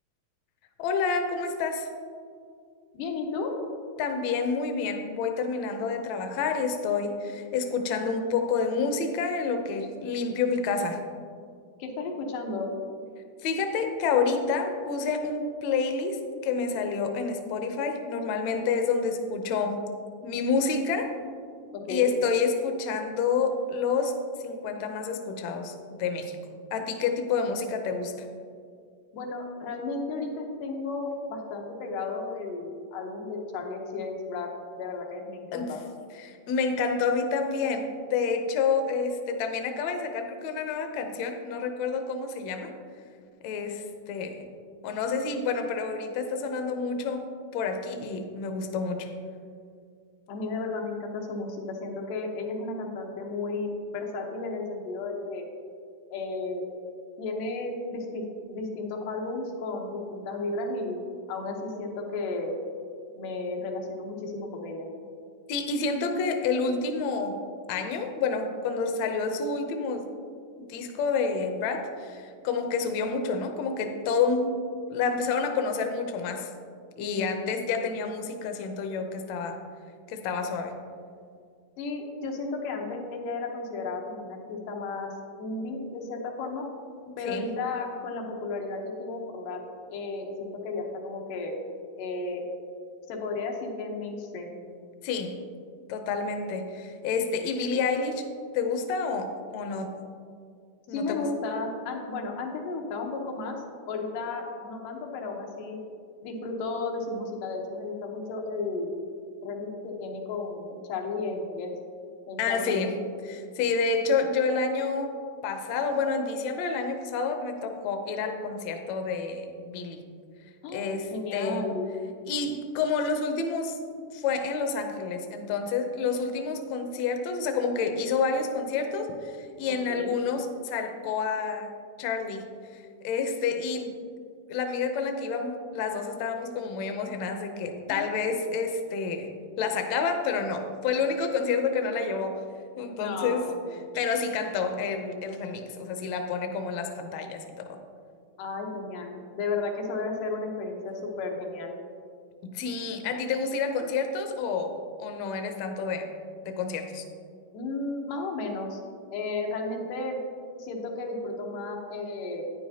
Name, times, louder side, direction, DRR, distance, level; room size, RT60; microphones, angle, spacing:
voice 1, 0.8-1.9 4.0-11.0 13.4-19.8 20.2-21.2 21.9-26.3 26.7-28.3 35.5-35.7 36.2-42.7 43.4-44.4 44.8-47.2 47.5-49.1 65.5-67.4 67.7-70.1 70.7-74.6 74.9-76.5 77.0-79.6 80.1-80.7 87.2-87.5 95.0-95.4 95.9-98.3 98.5-100.0 100.9-101.3 112.4-113.0 113.3-115.2 115.4-120.0 120.7-121.6 122.3-123.8 124.1-131.7 132.0-132.5 132.7-133.9 134.5-139.3 139.6-142.3 142.8-143.5 143.9-147.8 152.4-156.1 156.4-157.0, left 5 dB, 70° left, 5 dB, 1.7 m, -29 dB
voice 2, 2.9-3.5 11.8-12.7 21.7-22.1 29.1-34.5 34.8-35.8 50.3-55.5 56.1-56.7 57.2-61.0 61.3-62.5 63.1-64.9 77.0-77.3 81.8-85.1 85.4-86.7 87.2-89.6 89.9-91.5 92.0-92.4 93.1-94.6 100.9-103.6 103.9-105.8 106.2-108.9 109.4-111.7 112.3-113.0 120.6-121.9 129.7-130.1 137.9-138.2 143.0-143.9 148.4-151.7 157.5-158.8 159.1-160.2 160.6-162.4, left 3 dB, 90° left, 1 dB, 2.7 m, -33 dB
11.0 x 9.5 x 2.8 m, 2.2 s
omnidirectional pair, 3.7 m